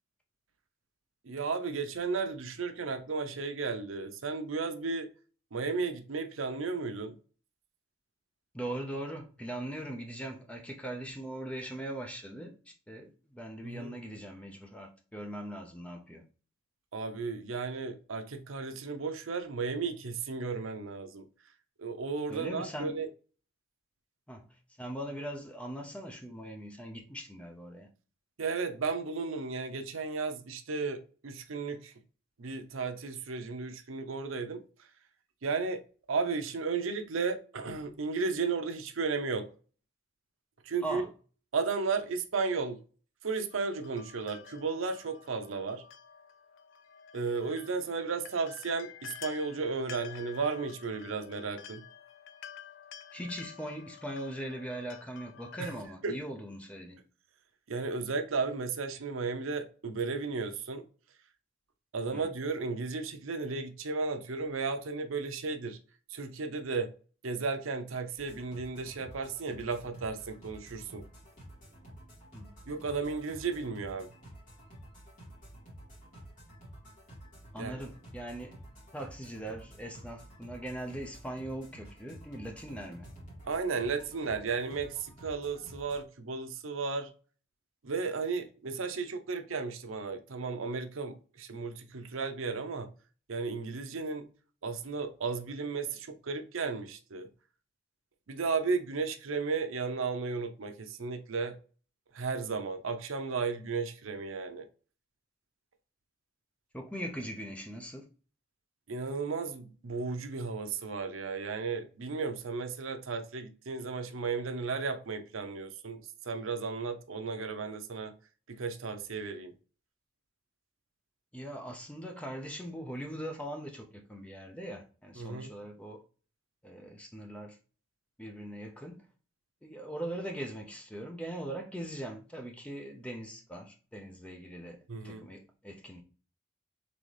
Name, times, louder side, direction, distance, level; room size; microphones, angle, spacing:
voice 1, 1.2-5.1 5.5-7.2 13.6-13.9 16.9-21.3 21.8-23.1 28.4-31.9 32.4-34.6 35.4-35.8 36.1-39.5 40.6-41.0 41.5-42.8 43.2-45.8 47.1-51.8 56.0-56.2 57.7-60.8 61.9-65.8 66.1-66.9 67.2-71.0 72.7-74.1 77.6-77.9 83.4-87.1 87.8-92.9 93.3-94.3 94.6-97.3 98.3-101.6 102.1-104.7 108.9-118.1 118.5-119.5 125.2-125.5 134.9-135.2, right 4 dB, 80° right, 0.6 m, -34 dB
voice 2, 8.5-16.2 22.3-23.0 24.3-27.9 40.8-41.1 53.1-57.0 62.1-62.3 72.3-72.6 77.5-78.7 78.9-83.1 106.7-108.1 121.3-126.0 126.6-127.6 128.2-129.1 129.6-136.0, right 1 dB, 5° left, 0.6 m, -41 dB
sound 1, 43.5-55.9, left 9 dB, 60° left, 0.4 m, -50 dB
sound 2, 68.2-86.0, equal, 40° left, 2.4 m, -51 dB
4.0 x 3.5 x 3.3 m
head